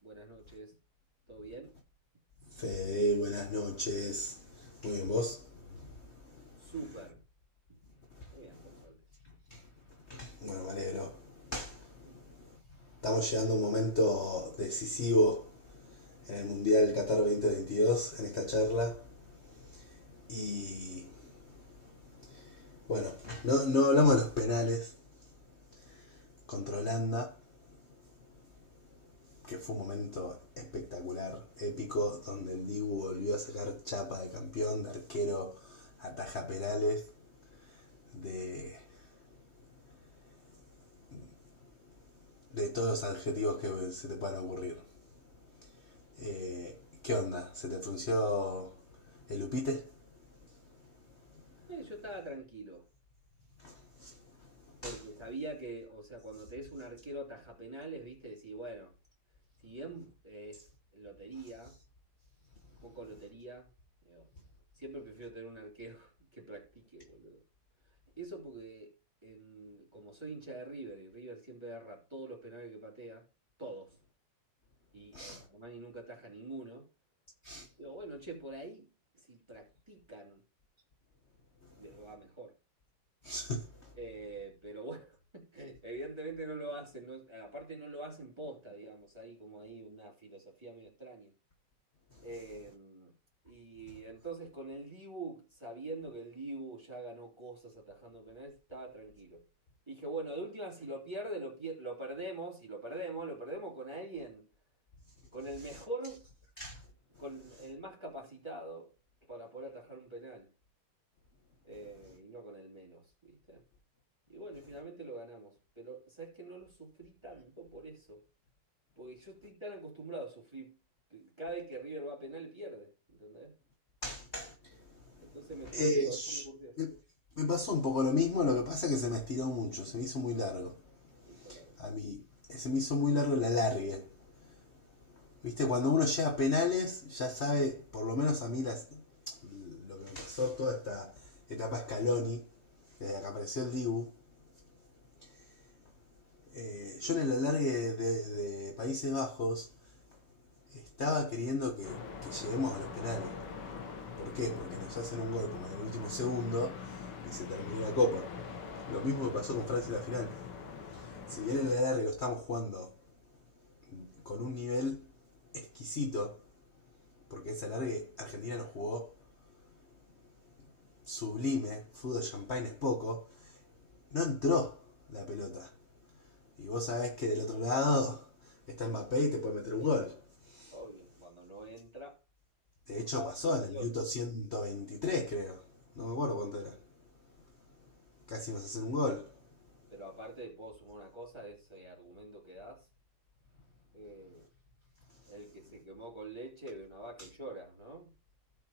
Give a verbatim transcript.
Buenas noches, ¿todo bien? Fede, buenas noches. Muy bien, ¿vos? Súper. Muy bien, por suerte. Bueno, me alegro. Estamos llegando a un momento decisivo en el Mundial Qatar veinte veintidós, en esta charla. Y bueno, no, no hablamos de los penales contra Holanda, que fue un momento espectacular, épico, donde el Dibu volvió a sacar chapa de campeón, de arquero, ataja penales, de, de todos los adjetivos que se te puedan ocurrir. Eh, ¿Qué onda? ¿Se te frunció el upite? Eh, yo estaba tranquilo. Porque sabía que, o sea, cuando te es un arquero ataja penales, viste, decís, bueno, si bien es lotería, poco lotería, digo, siempre prefiero tener un arquero que practique, boludo. Eso porque, en, como soy hincha de River, y River siempre agarra todos los penales que patea, todos, y Armani nunca ataja ninguno, digo, bueno, che, por ahí, si practican, les va mejor. eh, pero bueno, evidentemente no lo hacen, no, aparte no lo hacen posta, digamos, hay como ahí una filosofía medio extraña. Eh, y entonces con el Dibu, sabiendo que el Dibu ya ganó cosas atajando penales, estaba tranquilo. Dije, bueno, de última, si lo pierde, lo, pier lo perdemos, y lo perdemos, lo perdemos con alguien, con el mejor, con el más capacitado para poder atajar un penal. Eh, y no con el menos, ¿viste? Y bueno, y finalmente lo ganamos. Pero, ¿sabes qué? No lo sufrí tanto por eso. Porque yo estoy tan acostumbrado a sufrir. Cada vez que River va a penal, pierde. ¿Entendés? Entonces me, eh, me, me pasó un poco lo mismo. Lo que pasa es que se me estiró mucho. Se me hizo muy largo. A mí se me hizo muy largo el alargue. ¿Viste? Cuando uno llega a penales, ya sabe, por lo menos a mí, las, lo que me pasó toda esta etapa Scaloni, desde que apareció el Dibu. Eh, yo en el alargue de, de Países Bajos estaba queriendo que, que lleguemos a los penales. ¿Por qué? Porque nos hacen un gol como en el último segundo y se terminó la copa. Lo mismo que pasó con Francia en la final. Si bien en el alargue lo estamos jugando con un nivel exquisito, porque ese alargue Argentina nos jugó sublime, fútbol champagne es poco, no entró la pelota. Y vos sabés que del otro lado está Mbappé y te puede meter un gol. Obvio, cuando no entra. De hecho pasó en el minuto ciento veintitrés, creo. No me acuerdo cuánto era. Casi nos hacen un gol. Pero aparte, puedo sumar una cosa, ese argumento que das. Eh, el que se quemó con leche de una vaca y llora, ¿no?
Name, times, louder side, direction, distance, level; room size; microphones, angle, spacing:
voice 1, 0.0-0.8 1.3-1.7 6.6-7.2 7.7-7.8 8.3-9.0 12.0-12.2 51.7-52.9 54.8-58.9 59.6-61.8 62.8-63.7 64.0-64.3 64.7-67.4 68.2-68.9 69.2-73.3 73.6-74.0 74.9-76.9 77.8-80.4 81.8-82.6 84.0-91.3 92.2-93.1 93.4-99.5 99.9-104.5 105.3-106.3 107.2-108.9 109.2-110.5 111.6-113.6 114.3-118.3 119.0-120.8 121.1-123.5 125.2-126.8 131.3-131.8 180.7-182.2 182.9-183.9 189.9-192.9 193.9-194.5 195.3-198.1, right 2 dB, 10° right, 3.1 m, -45 dB
voice 2, 2.5-6.7 8.1-8.8 9.5-9.7 10.1-12.6 12.8-25.4 25.7-27.4 27.7-27.8 28.9-37.1 37.5-39.2 40.3-40.4 41.1-41.4 41.6-42.3 42.5-44.9 45.6-49.9 51.3-51.4 53.6-55.0 75.1-75.4 77.4-77.7 83.2-83.9 106.6-106.8 124.0-124.8 125.2-125.3 125.7-126.4 126.8-126.9 127.4-130.8 131.1-132.2 132.5-134.6 135.1-142.5 142.9-144.1 145.2-145.4 146.5-149.7 150.7-153.4 154.2-158.4 158.9-160.4 160.9-163.0 163.9-165.1 165.5-166.4 167.3-169.1 171.0-173.6 174.1-175.7 176.6-180.8 182.9-185.6 185.9-186.8 188.3-189.4 197.2-197.3, left 2 dB, 40° left, 1.0 m, -33 dB
sound 1, 151.8-161.8, left 6 dB, 80° left, 2.2 m, -44 dB
16.5 x 5.6 x 2.9 m
omnidirectional pair, 2.4 m